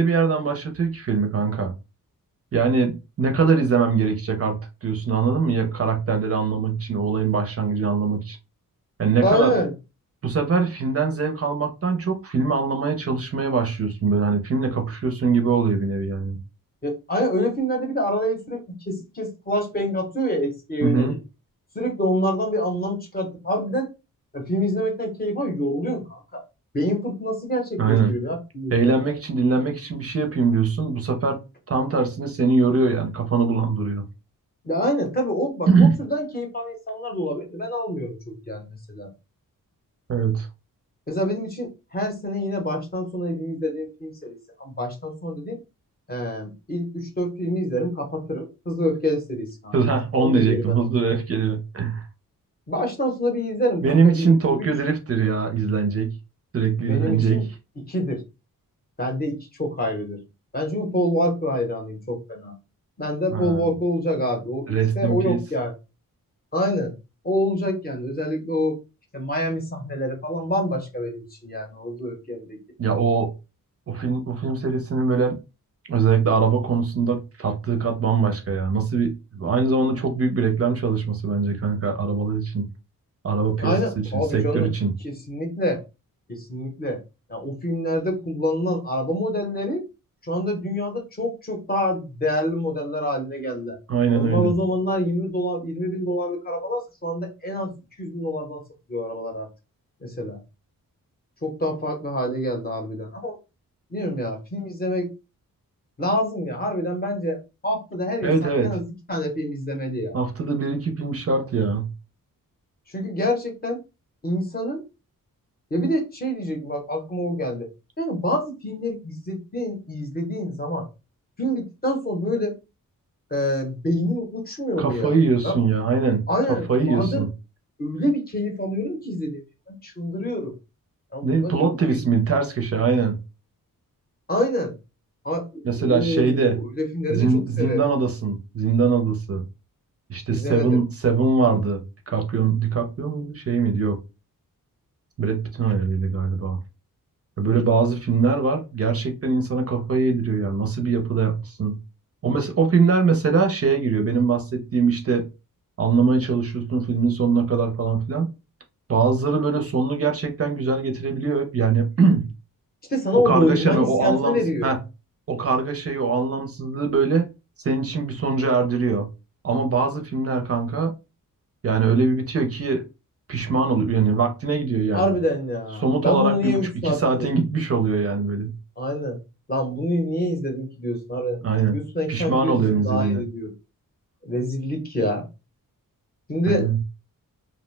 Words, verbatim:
bir yerden başlatıyor ki filmi kanka. Yani ne kadar izlemem gerekecek artık diyorsun, anladın mı? Ya karakterleri anlamak için, o olayın başlangıcını anlamak için. Yani ne kadar Aynen. bu sefer filmden zevk almaktan çok filmi anlamaya çalışmaya başlıyorsun, böyle hani filmle kapışıyorsun gibi oluyor bir nevi yani. Ya, aynen öyle filmlerde bir de araya sürekli kesip kesip flashbang atıyor ya eskiye Hı hı. yönelik. Sürekli onlardan bir anlam çıkartıp harbiden ya, film izlemekten keyif alıyor. Yoruluyorsun kanka. Beyin fırtınası Aynen. gerçekleştiriyor ya film izlemek. Eğlenmek için, dinlenmek için bir şey yapayım diyorsun. Bu sefer tam tersine seni yoruyor yani. Kafanı bulandırıyor. Ya aynen tabii o bak o türden keyif alan insanlar da olabilir. Ben almıyorum çok yani mesela. Evet. Mesela benim için her sene yine baştan sona izlediğim film serisi. Ama baştan sona dediğim e, ilk üç dört filmi izlerim, kapatırım. Hızlı ve Öfkeli serisi kanka. Heh, Onu Onu da diyecektim. geriden. Hızlı ve Öfkeli. Baştan sona bir izlerim Benim kanka. için İlk Tokyo üç Drift'tir ya izlenecek. Sürekli benim için izlenecek. ikidir. Bende iki çok ayrıdır. Ben çünkü Paul Walker hayranıyım çok fena. Bende Paul Ha. Walker olacak abi. O Rest işte in o yok peace. yani. Aynen. O olacak yani. Özellikle o işte Miami sahneleri falan bambaşka benim için yani. O Hızlı ve Öfkeli'deki. Ya o o film o film serisinin böyle özellikle araba konusunda tattığı kat bambaşka ya. Nasıl bir, aynı zamanda çok büyük bir reklam çalışması bence kanka, arabalar için, araba piyasası Aynen. için, Abi sektör canım için. kesinlikle. Kesinlikle. Ya o filmlerde kullanılan araba modelleri şu anda dünyada çok çok daha değerli modeller haline geldi. Aynen Onlar o öyle. zamanlar yirmi dolar, yirmi bin dolarlık arabalarsa şu anda en az iki yüz bin dolardan satılıyor arabalar artık. Mesela. Çok daha farklı hale geldi harbiden. Ama bilmiyorum ya, film izlemek lazım ya. Harbiden bence haftada her Evet insan en evet. az iki tane film izlemeli ya. Haftada bir iki film şart ya. Çünkü gerçekten insanın, ya bir de şey diyecek bak aklıma o geldi. Yani bazı filmleri izlediğin, izlediğin zaman film bittikten sonra böyle e, beynin uçmuyor mu ya? Kafayı yiyorsun Ben ya, aynen. aynen Kafayı bazen yiyorsun. öyle bir keyif alıyorum ki izlediğim filmden çıldırıyorum. Ya Ne bundan plot çok twist keyif mi? Ters köşe, aynen. Aynen. Ha, Mesela şeyde, o öyle filmleri de Zin- çok Zindan severim. Adası'nın, Zindan Adası. İşte Seven, İzlemedim. Seven vardı. DiCaprio, DiCaprio mu? Şey miydi? Yok. Brad Pitt'in oynadığıydı galiba. Böyle bazı filmler var. Gerçekten insana kafayı yediriyor ya. Nasıl bir yapıda yapmışsın? O mes o filmler mesela şeye giriyor. Benim bahsettiğim işte, anlamaya çalışıyorsun filmin sonuna kadar falan filan. Bazıları böyle sonunu gerçekten güzel getirebiliyor. Yani İşte sana o o doygunma kargaşanı, o hissiyatını anlamsız, veriyor. heh, o kargaşayı, o anlamsızlığı böyle senin için bir sonuca erdiriyor. Ama bazı filmler kanka, yani öyle bir bitiyor ki pişman oluyor. Yani vaktine gidiyor yani. Harbiden ya. Somut Ben bunu olarak bir niye buçuk üç iki saat saatin izledim? gitmiş oluyor yani böyle. Aynen. Lan bunu niye izledim ki diyorsun harbiden. Aynen. Diyorsun ekran Pişman bir oluyorum izledim daha izlediğine. iyiydi diyor. Rezillik ya. Şimdi Aynen.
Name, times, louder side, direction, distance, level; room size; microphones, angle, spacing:
voice 1, 0.0-1.7 2.5-8.4 9.0-9.6 10.2-16.4 20.8-21.2 27.8-28.1 28.7-31.4 31.7-34.1 35.7-36.0 40.1-40.5 49.7-52.1 53.8-56.1 56.5-57.4 63.3-63.7 64.7-65.4 72.8-73.3 73.9-75.4 75.9-82.7 83.2-84.9 93.9-94.5 108.2-108.8 110.1-111.9 124.8-127.3 131.2-133.2 135.6-136.6 137.1-139.4 140.1-144.0 145.2-146.6 147.4-151.8 152.2-155.3 155.8-158.3 158.9-162.3 163.1-164.8 165.3-167.3 167.6-169.1 169.4-170.9 171.6-172.8 173.3-175.2 175.8-178.5 181.4-181.8 182.1-183.2 186.5-186.8, right 5 dB, 45° right, 0.4 m, -22 dB
voice 2, 9.2-9.7 16.8-21.2 21.7-23.9 24.3-26.4 26.7-28.9 34.6-39.1 41.1-45.6 46.1-49.7 50.1-50.8 52.7-54.7 56.8-57.4 57.9-58.2 59.0-60.2 60.5-62.6 63.0-64.7 65.0-65.7 66.5-66.9 67.2-68.8 69.1-72.6 83.6-84.7 85.0-85.8 86.3-87.0 87.3-89.8 90.3-93.8 94.1-98.6 98.9-99.5 100.0-100.4 101.4-103.4 103.9-105.1 106.0-108.3 108.6-108.8 109.1-110.2 112.9-113.8 114.2-114.8 115.7-117.7 118.0-120.9 121.4-122.5 123.3-125.2 125.4-125.6 126.3-127.3 127.8-130.5 131.1-132.0 134.3-134.7 135.2-137.8 140.3-140.8 162.9-164.7 174.9-177.3 178.8-179.2 179.5-181.4 181.7-183.5 184.2-185.2 186.3-186.7, equal, 25° left, 0.7 m, -26 dB
2.5 x 2.0 x 3.1 m
wide cardioid pair, 160°, 35 cm